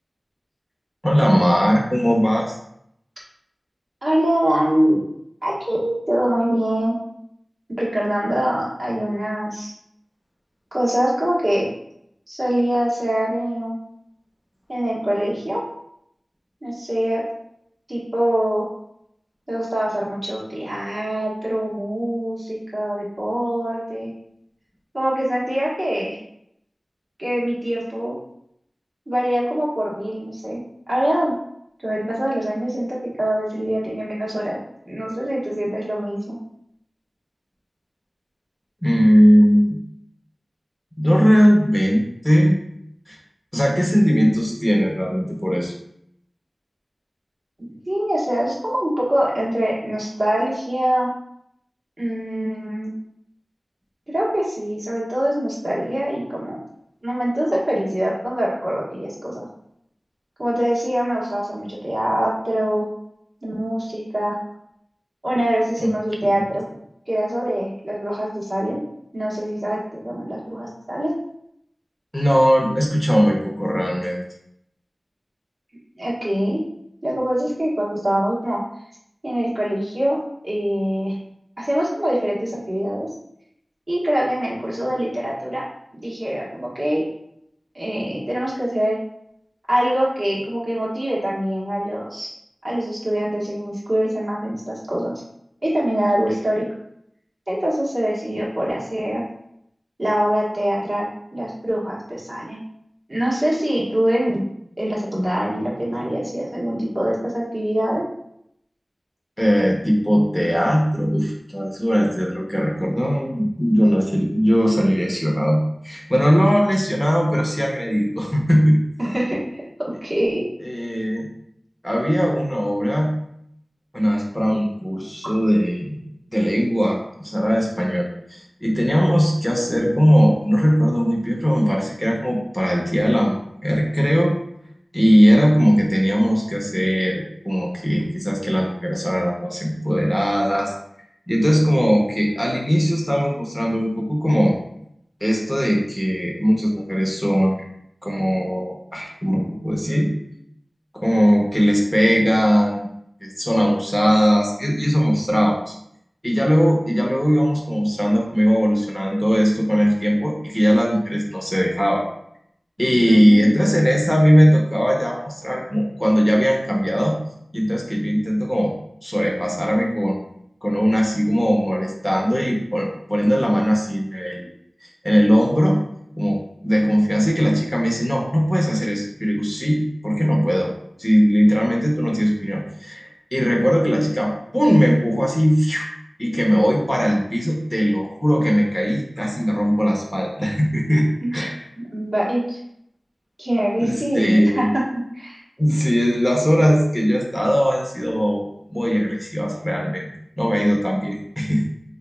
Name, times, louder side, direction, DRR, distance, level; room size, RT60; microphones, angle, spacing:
voice 1, 1.0-2.6 38.8-39.8 41.0-42.6 43.1-43.2 43.5-45.7 65.8-65.9 66.2-66.3 72.1-74.2 109.4-118.8 120.6-121.3 121.8-123.1 123.9-126.0 126.3-134.3 134.9-140.7 141.3-144.6 145.2-147.7 148.0-150.1 150.9-152.9 153.2-155.7 156.2-162.0 162.8-167.2 167.5-168.7 169.0-170.3 170.6-174.5 174.8-175.8 176.2-180.7 181.0-185.9 186.2-191.7 193.8-194.7 195.6-198.4 198.7-200.1 200.4-201.6, equal, 10° left, -1 dB, 0.6 m, -19 dB
voice 2, 4.0-5.0 5.4-6.9 7.8-9.7 10.7-11.7 12.3-13.7 14.7-15.6 16.6-17.3 17.9-18.7 19.5-24.1 24.9-26.2 27.2-28.2 29.1-30.6 30.9-31.4 31.8-34.6 34.9-36.4 47.9-51.1 52.0-52.9 54.1-56.6 57.0-59.5 60.4-62.8 63.4-64.4 65.2-66.6 67.1-68.8 69.1-71.1 76.0-76.6 77.0-78.6 79.2-80.2 80.4-81.2 81.6-83.1 83.9-85.6 86.0-87.1 87.7-89.0 89.7-92.3 92.6-95.1 95.6-96.6 97.5-99.2 100.0-102.6 103.1-104.5 104.8-108.0 119.0-120.5 163.1-163.4 191.2-191.3 191.9-192.6 193.4-194.7 195.1-195.4, equal, 60° right, -6 dB, 1.1 m, -24 dB
3.4 x 2.9 x 2.3 m, 0.72 s
wide cardioid pair, 45°, 0 cm